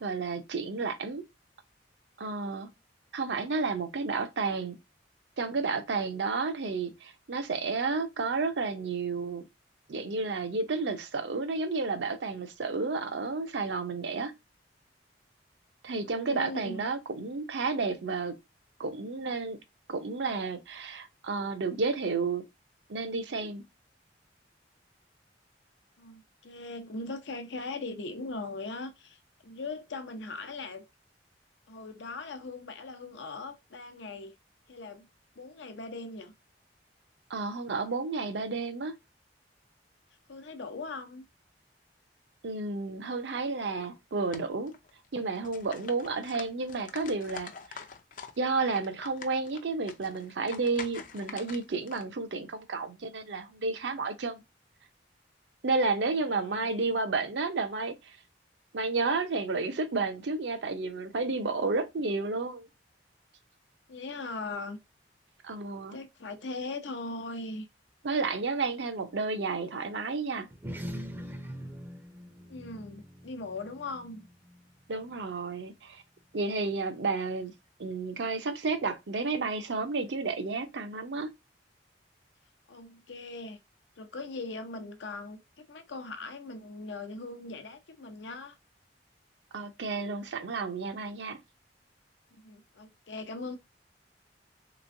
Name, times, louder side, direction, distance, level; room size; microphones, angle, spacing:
voice 1, 0.0-1.2 2.2-2.7 3.1-4.8 5.4-9.4 9.9-14.3 15.8-18.3 18.8-19.6 19.9-22.4 22.9-23.6 37.3-38.9 42.4-44.7 45.1-47.8 48.4-54.4 55.6-58.2 58.7-62.7 65.4-66.0 68.0-70.5 74.9-76.0 76.3-77.5 77.8-81.3 89.5-91.4, right 4 dB, 75° right, 0.6 m, -31 dB
voice 2, 16.0-16.8 26.0-30.8 31.7-34.3 34.7-35.1 35.4-36.3 40.3-41.2 56.5-57.0 63.9-64.8 65.9-67.7 72.5-74.3 82.7-83.6 84.0-85.4 85.7-88.6 92.3-93.6, left 3 dB, 80° left, 0.7 m, -40 dB
sound 1, 43.6-43.9 44.3-45.1 45.3-48.4 48.7-52.0, left 6 dB, 45° left, 0.5 m, -45 dB
sound 2, 70.5-75.3, equal, 10° right, 0.5 m, -43 dB
3.4 x 3.0 x 2.5 m
head